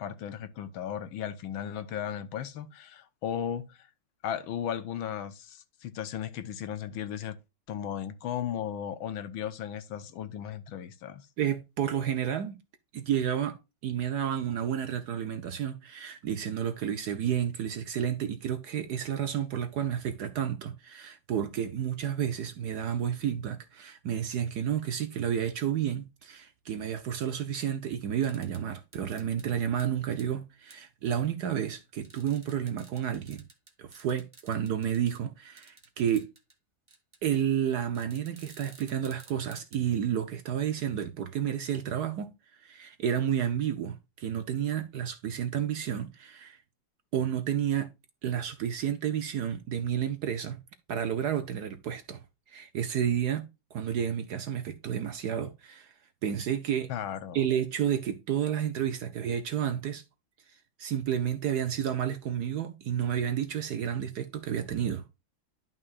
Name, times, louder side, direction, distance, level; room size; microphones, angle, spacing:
voice 1, 0.0-3.9 4.2-7.3 7.7-11.3 56.9-57.4, left 9 dB, 75° left, 1.6 m, -36 dB
voice 2, 11.4-12.6 12.9-13.6 13.8-33.4 33.8-36.3 37.2-46.6 47.1-47.9 48.2-50.6 50.9-52.2 52.5-55.9 56.2-56.9 57.3-60.0 60.5-65.0, right 9 dB, 65° right, 1.1 m, -31 dB
sound 1, 28.2-28.6 28.9-29.5 29.8-29.9 30.2-30.3 30.7-30.8 32.0-35.2 35.6-36.5 36.9-37.2 37.9-39.8, right 3 dB, 20° right, 0.8 m, -54 dB
11.0 x 5.7 x 2.4 m
omnidirectional pair, 2.2 m